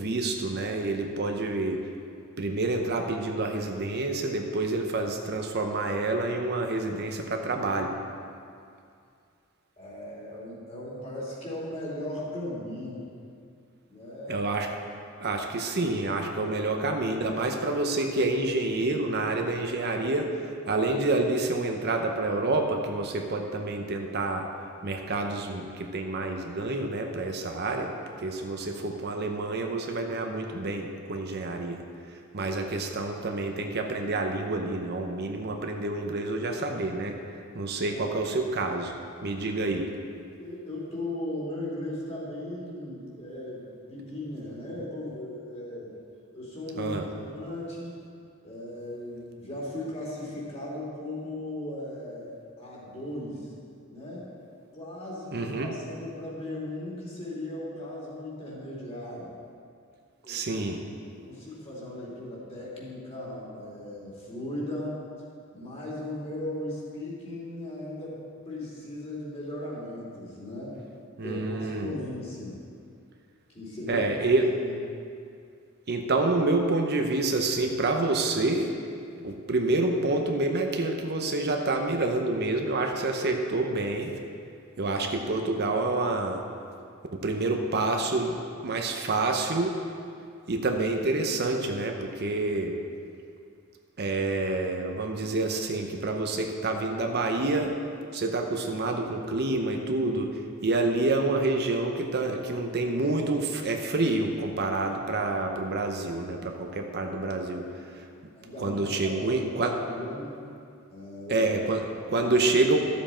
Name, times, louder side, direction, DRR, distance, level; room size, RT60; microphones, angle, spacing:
voice 1, 0.0-1.8 2.4-8.0 14.3-14.7 15.2-20.3 20.7-24.5 24.8-27.9 28.2-31.8 32.3-37.2 37.5-38.9 39.2-40.0 46.8-47.1 55.3-55.7 60.3-60.8 71.2-71.9 73.9-74.5 75.9-78.7 79.2-84.1 84.8-86.4 87.1-89.7 90.5-92.8 94.0-97.7 98.1-107.7 108.6-109.7 111.3-112.8, right 2 dB, 50° right, 3 dB, 0.7 m, -28 dB
voice 2, 9.8-13.1 13.9-14.4 37.9-38.2 40.4-45.9 46.3-48.0 48.4-53.5 53.9-54.2 54.7-59.3 60.2-60.7 61.1-65.0 65.5-70.8 71.2-72.6 73.5-74.3 74.6-74.8 107.1-107.4 108.3-110.4 110.9-111.5 112.1-112.8, left 1 dB, 30° left, -6 dB, 2.7 m, -37 dB
12.5 x 7.4 x 4.3 m, 2.4 s
head